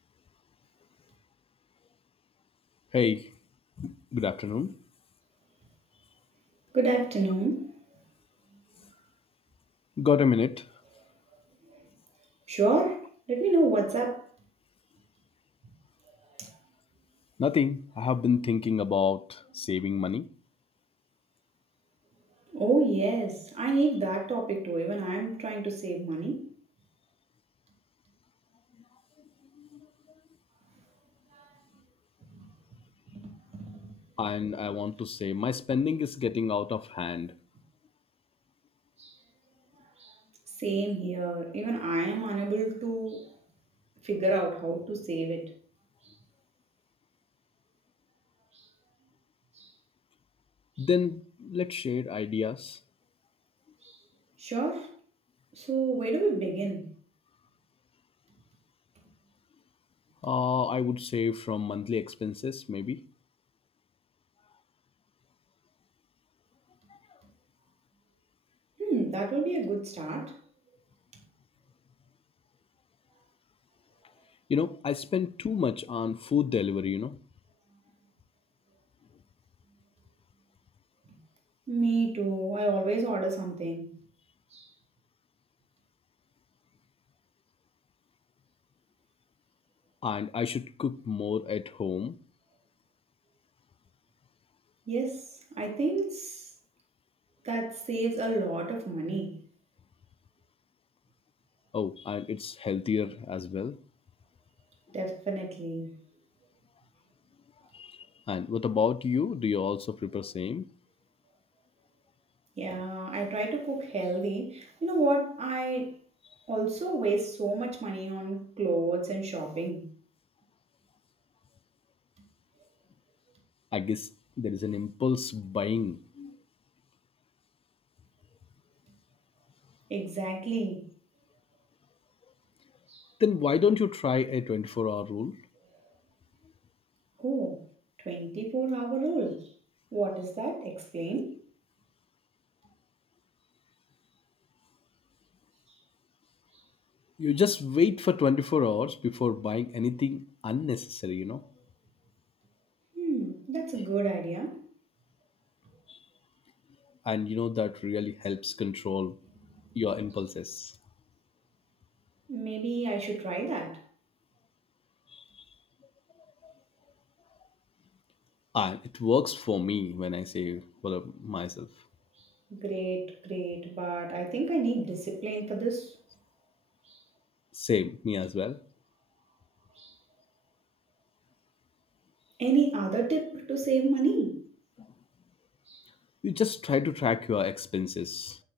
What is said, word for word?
Hey, good afternoon. Good afternoon. Got a minute? Sure, let me know what's up. Nothing. I have been thinking about saving money. Oh, yes, I need that topic too. Even I'm trying to save money. And I want to say my spending is getting out of hand. Same here. Even I am unable to figure out how to save it. Then let's share ideas. Sure. So, where do we begin? Uh, I would save from monthly expenses, maybe. Hmm, that will be a good start. You know, I spend too much on food delivery, you know. Me too. I always order something. And I should cook more at home. Yes, I think s- that saves a lot of money. Oh, and it's healthier as well. Definitely. And what about you? Do you also prepare same? Yeah, I try to cook healthy. You know what? I also waste so much money on clothes and shopping. I guess there is an impulse buying. Exactly. Then why don't you try a twenty-four hour rule? Oh, twenty-four hour rule. What is that? Explain. You just wait for twenty-four hours before buying anything unnecessary, you know. Hmm, that's a good idea. And you know that really helps control your impulses. Maybe I should try that. And it works for me when I say for myself. Great, great. But I think I need discipline for this. Same, me as well. Any other tip to save money? You just try to track your expenses.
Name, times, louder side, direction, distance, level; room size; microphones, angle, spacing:
voice 1, 2.9-3.3 3.8-4.7 10.0-10.7 17.4-20.3 29.6-29.8 34.2-37.3 50.8-52.8 60.2-63.0 74.5-77.2 90.0-92.2 101.7-103.8 107.7-108.0 108.3-110.6 123.7-124.1 124.4-126.4 133.2-135.4 147.2-151.4 155.9-156.0 157.1-159.2 159.8-160.7 165.1-165.2 166.4-166.5 168.5-171.7 177.5-178.6 186.2-188.4, left 6 dB, 30° left, 0.5 m, -29 dB
voice 2, 6.7-7.7 12.5-14.3 16.4-16.5 22.5-26.5 31.3-31.4 33.1-33.3 33.6-33.7 39.0-39.2 40.0-40.1 40.6-43.3 44.0-45.5 46.0-46.1 48.5-48.7 49.5-49.7 50.8-50.9 53.8-54.0 54.4-54.9 55.6-56.9 68.8-70.4 81.7-83.9 84.5-84.7 94.9-95.2 95.5-96.5 97.4-99.4 104.9-105.9 112.6-115.9 116.5-119.8 129.9-130.9 132.9-133.1 137.2-137.6 138.0-139.5 139.9-141.3 152.9-154.6 162.3-163.8 172.6-176.0 176.9-177.0 179.8-179.9 182.4-184.4 185.7-185.9, right 3 dB, 35° right, 4.1 m, -30 dB
8.3 x 7.8 x 4.6 m
supercardioid pair, 75°, 20 cm